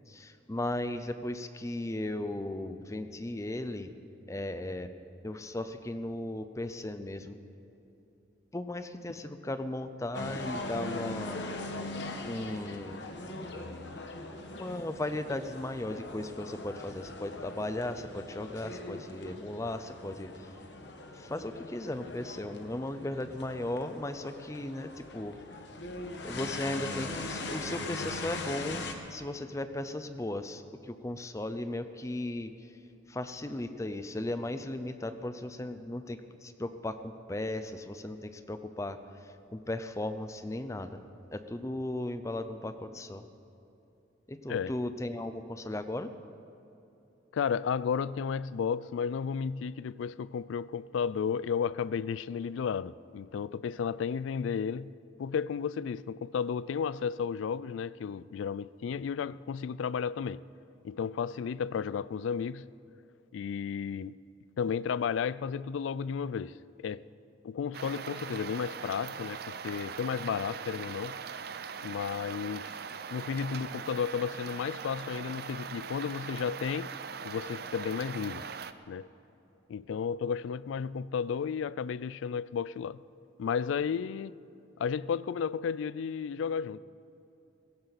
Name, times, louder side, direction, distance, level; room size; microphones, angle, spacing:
voice 1, 0.1-3.9 4.3-4.9 5.2-7.4 8.5-11.4 12.2-13.1 14.6-20.3 21.1-25.4 26.2-28.8 29.1-32.5 33.1-41.0 41.3-43.3 44.3-46.1, left 1 dB, 15° left, 0.5 m, -36 dB
sound 1, 10.1-28.9, left 2 dB, 65° left, 1.2 m, -41 dB
voice 2, 47.3-54.9 55.2-60.4 60.8-62.7 63.3-64.2 64.6-67.1 67.4-71.2 71.8-72.8 73.1-76.9 77.2-78.4 78.9-79.1 79.7-83.0 83.4-84.3 84.8-86.8, left 6 dB, 85° left, 0.3 m, -33 dB
sound 2, 67.7-78.7, right 6 dB, 55° right, 0.5 m, -41 dB
16.5 x 16.5 x 4.1 m
head